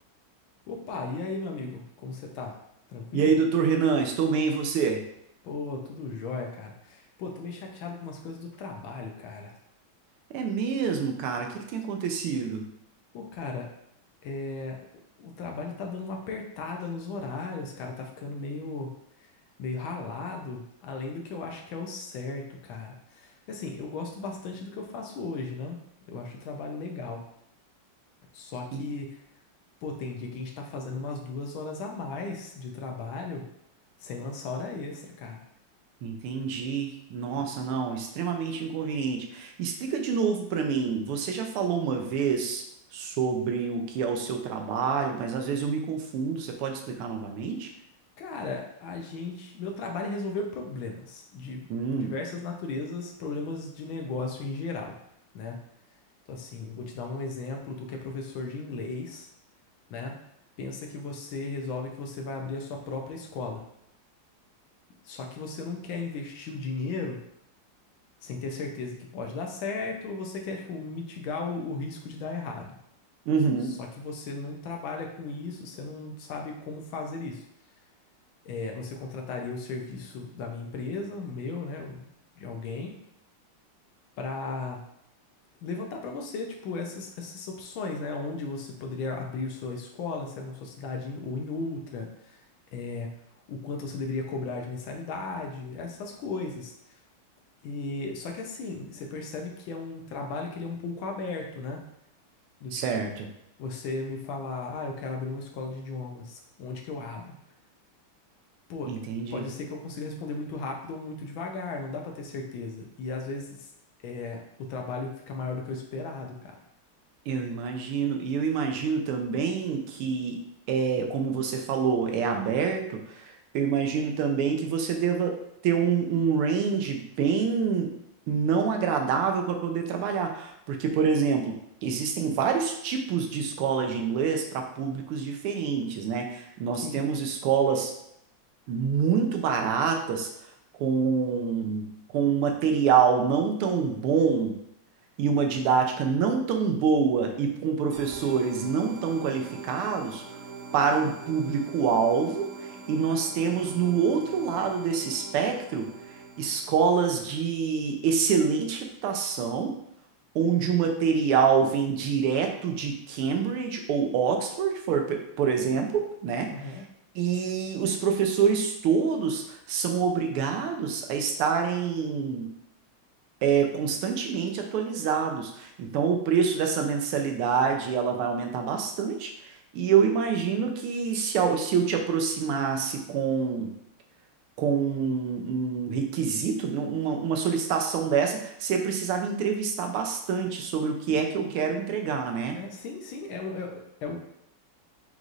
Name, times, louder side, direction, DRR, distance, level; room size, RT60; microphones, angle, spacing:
voice 1, 0.7-2.6 2.9-3.3 5.4-9.5 13.1-13.7 14.2-14.8 15.2-18.9 19.6-25.8 26.1-27.2 28.3-29.2 29.8-33.4 34.0-35.4 37.4-37.5 48.2-54.9 55.3-55.6 56.3-59.3 59.9-60.2 60.6-63.6 65.0-67.2 68.2-72.8 73.6-77.4 78.4-82.1 82.4-83.0 84.2-84.8 85.6-92.4 92.7-93.1 93.5-96.7 97.6-101.8 102.6-103.0 103.6-107.3 108.7-108.9 109.3-113.7 114.0-116.6 136.7-137.0 166.5-166.9 191.1-191.5 192.5-194.2, left 3 dB, 75° left, 2 dB, 1.4 m, -36 dB
voice 2, 3.1-5.0 10.3-12.6 28.7-28.8 36.0-42.6 42.9-47.7 51.7-52.1 73.3-73.7 102.7-103.3 108.9-109.4 117.3-120.4 120.7-125.4 125.6-127.9 128.3-131.5 131.8-137.9 138.7-140.3 140.8-144.6 145.2-150.2 150.7-152.5 152.9-159.7 160.3-166.5 167.1-172.5 173.4-183.7 184.6-192.6, right 6 dB, 90° right, 3 dB, 1.5 m, -26 dB
sound 1, 147.9-157.3, right 5 dB, 60° right, 1.2 m, -43 dB
5.2 x 3.0 x 2.5 m, 0.76 s
omnidirectional pair, 2.4 m